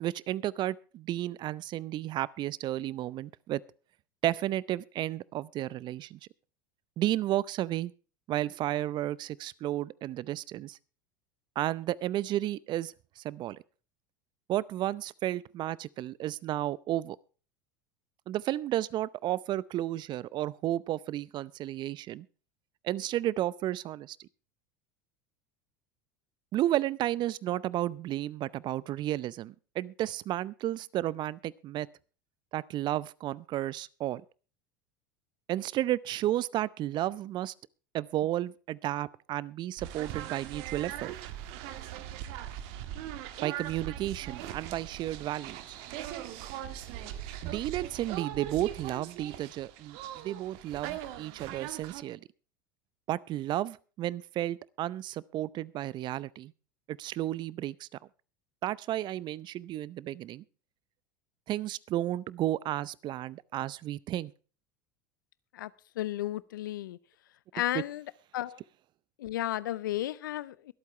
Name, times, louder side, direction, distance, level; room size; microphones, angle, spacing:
voice 1, 0.0-3.6 4.2-6.2 7.0-7.9 8.3-10.8 11.6-13.6 14.5-17.2 18.3-22.3 22.8-24.3 26.5-31.9 32.5-34.2 35.5-37.5 37.9-41.1 43.4-45.8 47.4-52.2 53.1-56.5 56.9-57.9 58.6-60.4 61.5-64.3, right 14 dB, 45° right, 0.6 m, -32 dB
sound 1, 39.8-52.0, right 12 dB, 60° right, 1.6 m, -40 dB
voice 2, 66.0-67.0 67.5-68.0 68.3-68.6 69.2-70.7, left 14 dB, 80° left, 0.7 m, -33 dB
23.0 x 8.4 x 3.2 m
hypercardioid pair, 85°, 11 cm